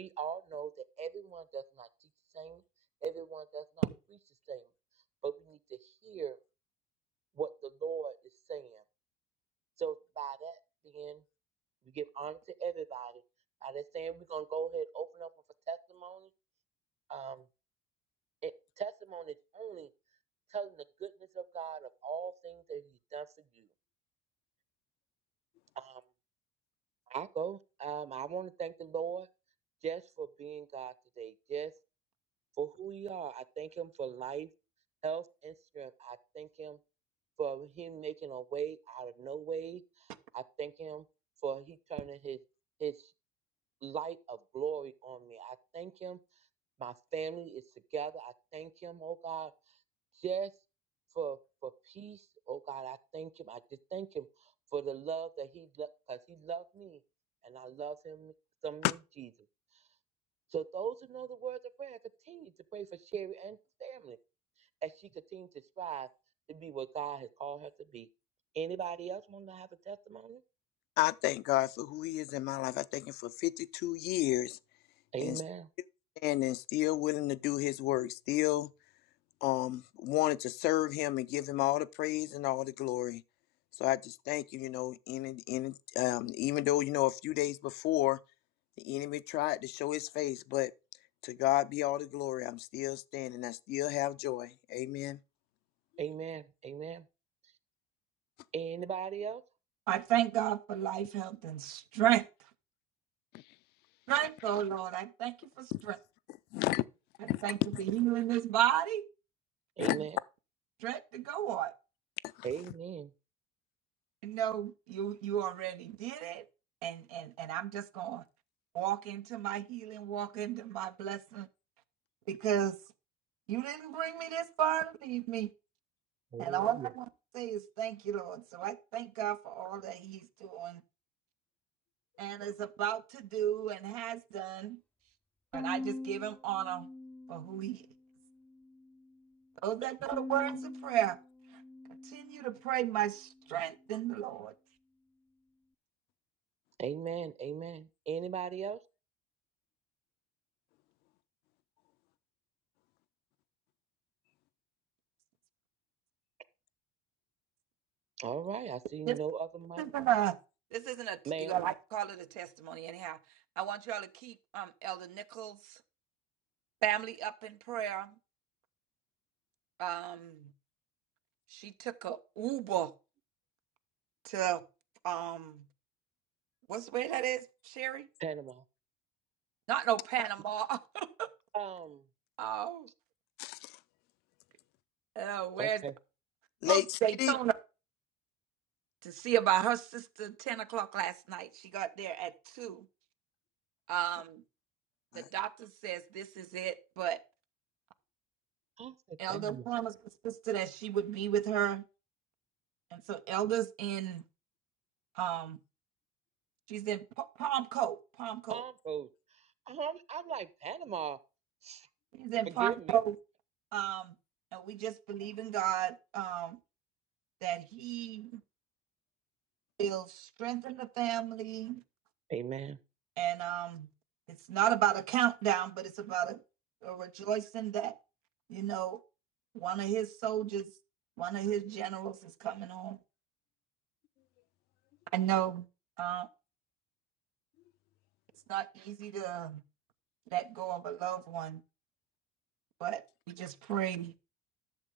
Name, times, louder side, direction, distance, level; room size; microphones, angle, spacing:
voice 1, 0.0-1.9 2.3-2.6 3.0-3.9 4.5-4.7 5.2-6.4 7.4-8.2 8.5-8.8 9.8-10.6 10.8-11.2 11.9-13.2 13.6-15.3 15.7-16.3 17.1-17.5 18.4-18.5 18.8-19.9 20.5-23.3 23.5-23.7 25.8-26.0 27.1-29.3 29.8-31.7 32.6-34.5 35.0-36.8 37.4-41.0 41.4-42.4 42.8-43.1 43.8-46.2 46.8-47.6 47.9-49.5 50.2-50.5 51.1-53.6 53.9-57.0 57.4-58.3 58.6-59.3 60.5-62.0 62.3-64.2 64.8-65.5 65.8-66.1 66.5-68.1 68.5-70.4 75.1-75.7 96.0-97.0 98.5-99.4 109.8-110.2 112.4-113.1 126.3-126.9 139.8-139.9 146.8-148.8 158.2-159.8 161.2-161.6 178.2-178.6 181.5-182.0 185.6-185.9 198.8-199.6 208.5-209.1 209.7-211.2 211.6-211.9 212.5-213.0 222.3-222.8, right 7 dB, 35° right, 0.8 m, -40 dB
voice 2, 71.0-74.6 75.2-75.4 76.2-78.7 79.4-83.2 83.8-88.2 88.8-90.7 91.2-95.2 103.3-103.4 105.7-105.8 106.5-106.8 107.3-107.4 109.8-110.0 112.2-112.3 183.4-183.8 186.6-187.3 195.1-195.3, left 16 dB, 65° left, 0.5 m, -32 dB
voice 3, 99.9-102.2 104.1-106.0 107.4-109.0 110.8-111.7 114.2-116.4 116.8-118.2 118.7-121.5 122.3-122.8 123.5-125.5 126.4-127.0 127.3-130.8 132.2-134.8 135.5-136.9 137.3-137.8 139.6-141.2 142.0-144.5 159.1-159.2 159.8-160.4 160.7-163.2 163.6-165.8 166.8-168.1 169.8-170.5 171.5-172.9 174.2-174.6 175.0-175.6 176.7-178.1 179.7-181.3 182.4-182.9 185.2-185.8 186.7-187.5 189.0-192.9 193.9-194.4 195.1-197.2 199.2-200.0 200.2-201.8 202.9-204.2 205.2-205.6 206.7-208.6 212.2-213.1 213.7-214.1 214.5-216.6 217.4-218.4 219.8-221.8 223.2-223.9 224.3-226.4 226.8-227.9 228.5-229.0 229.5-230.7 231.2-233.0 235.1-235.6 236.0-236.3 238.5-239.6 240.3-241.6 242.8-243.0 243.3-244.1, right 12 dB, 90° right, 0.7 m, -34 dB
Bowed string instrument, 135.5-137.9 138.4-139.1 140.1-142.6, left 2 dB, 10° left, 0.4 m, -44 dB
11.5 x 6.8 x 3.6 m
supercardioid pair, 75°, 18 cm